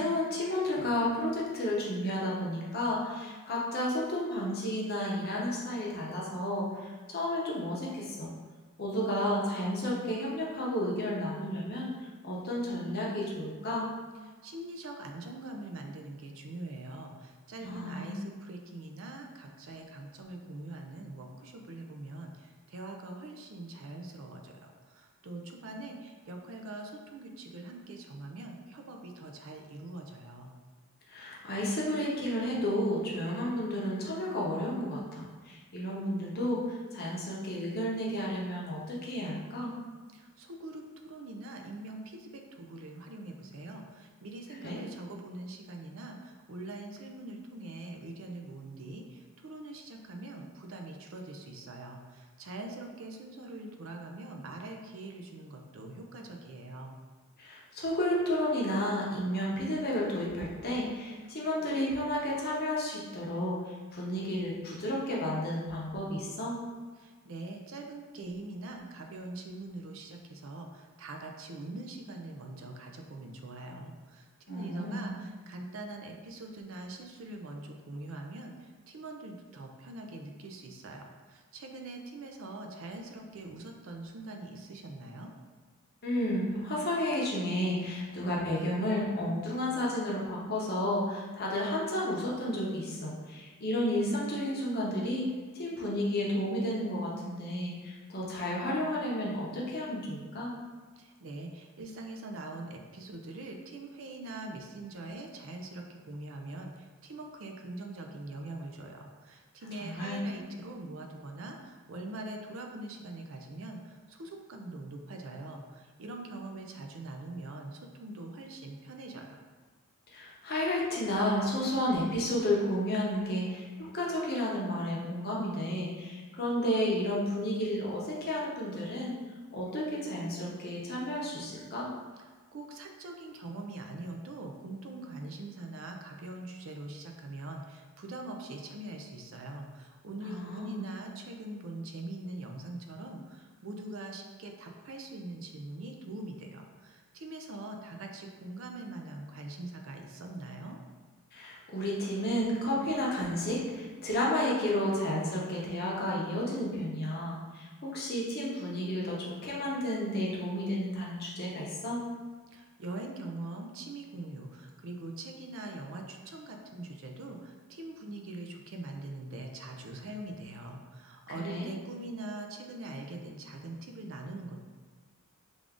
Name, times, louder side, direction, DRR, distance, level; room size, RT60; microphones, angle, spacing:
voice 1, 0.0-8.3 8.8-11.9 12.2-13.9 17.6-18.2 31.1-39.7 44.6-44.8 57.4-66.6 74.5-75.1 86.0-95.3 95.6-100.5 109.8-110.2 120.1-129.1 129.5-131.9 140.2-140.9 151.3-162.0 171.4-171.7, left 1 dB, 45° left, -4 dB, 0.7 m, -32 dB
voice 2, 14.2-30.5 40.1-57.0 67.0-85.3 101.0-119.4 132.2-150.8 162.5-174.7, right 2 dB, 60° right, 2 dB, 0.4 m, -43 dB
3.5 x 2.5 x 3.5 m, 1.4 s
head